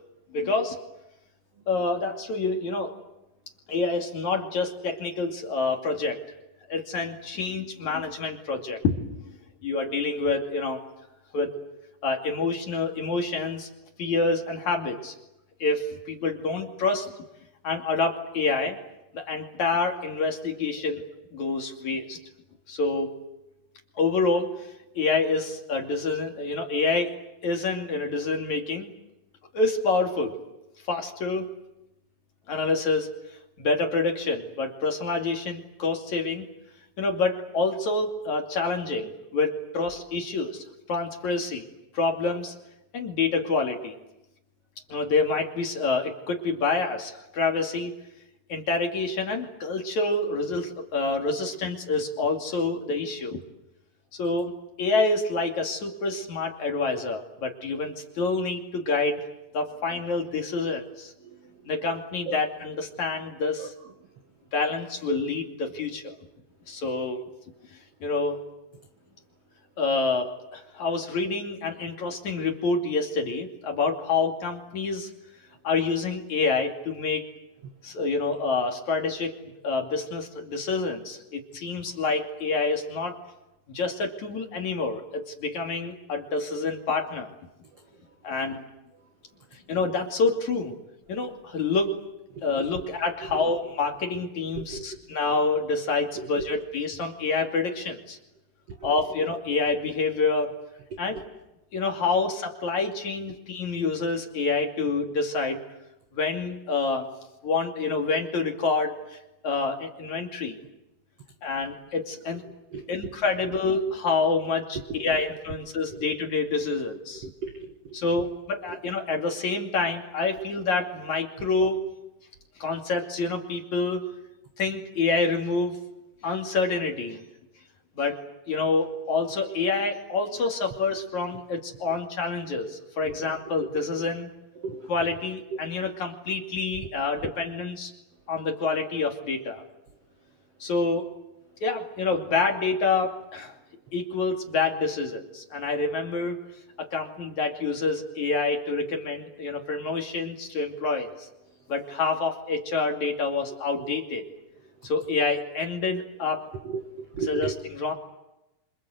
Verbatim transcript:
because uh, that's true. You, you know, A I is not just technical uh, project; it's a change management project. You are dealing with, you know, with uh, emotional emotions, fears, and habits. If people don't trust and adopt A I, the entire investigation goes waste. So overall, A I is a decision. You know, A I isn't in a decision making. It's powerful, faster analysis, better prediction, but personalization, cost saving, you know, but also uh, challenging with trust issues, transparency problems, and data quality. You know, there might be uh, it could be bias, privacy, interrogation, and cultural resist, uh, resistance is also the issue. So A I is like a super smart advisor, but you will still need to guide the final decisions. The company that understand this balance will lead the future. So, you know, uh, I was reading an interesting report yesterday about how companies are using A I to make, so, you know, uh, strategic uh, business decisions. It seems like A I is not just a tool anymore; it's becoming a decision partner. And you know that's so true. You know, look uh, look at how marketing teams now decides budget based on AI predictions of, you know, AI behavior. And you know how supply chain team uses AI to decide when uh, want you know when to record uh, in- inventory. And it's an incredible how much AI influences day-to-day decisions. So but uh, you know at the same time I feel that micro concepts, you know, people think AI remove uncertainty, but you know also AI also suffers from its own challenges. For example, decision quality and, you know, completely uh, dependence on the quality of data. So yeah, you know, bad data equals bad decisions. And I remember a company that uses A I to recommend, you know, promotions to employees, but half of H R data was outdated. So A I ended up suggesting wrong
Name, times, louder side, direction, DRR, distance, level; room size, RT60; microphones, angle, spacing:
voice 1, 0.3-0.8 1.7-2.9 3.7-6.2 6.7-9.0 9.6-10.8 11.3-11.6 12.0-13.7 14.0-15.1 15.6-17.1 17.6-18.8 19.1-21.0 21.3-22.2 22.7-23.1 23.9-24.5 24.9-27.1 27.4-28.9 29.5-30.4 30.9-31.5 32.5-33.1 33.6-36.4 37.0-41.7 41.9-42.5 42.9-43.9 44.9-47.9 48.5-53.4 54.2-59.2 59.5-61.1 61.6-63.7 64.5-66.1 66.7-67.2 68.0-68.4 69.8-75.1 75.6-77.3 77.8-79.3 79.6-83.2 83.7-87.3 88.2-88.6 89.7-90.7 91.1-92.0 92.4-98.2 98.8-100.5 101.0-101.1 101.7-105.6 106.1-107.1 107.4-109.2 109.4-110.6 111.4-112.4 112.9-117.2 117.9-121.8 122.6-124.0 124.6-125.8 126.2-127.3 128.0-128.2 128.5-134.3 134.9-137.9 138.3-139.6 140.6-141.1 141.6-143.5 143.9-146.4 146.9-151.3 151.7-154.3 154.8-156.4 157.3-157.9, left 3 dB, 45° left, 2 dB, 3.4 m, -27 dB
voice 2, 117.4-118.0 134.6-134.9 156.6-157.5, right 5 dB, 70° right, 5 dB, 1.4 m, -33 dB
28.0 x 26.5 x 7.9 m, 0.92 s
omnidirectional pair, 5.4 m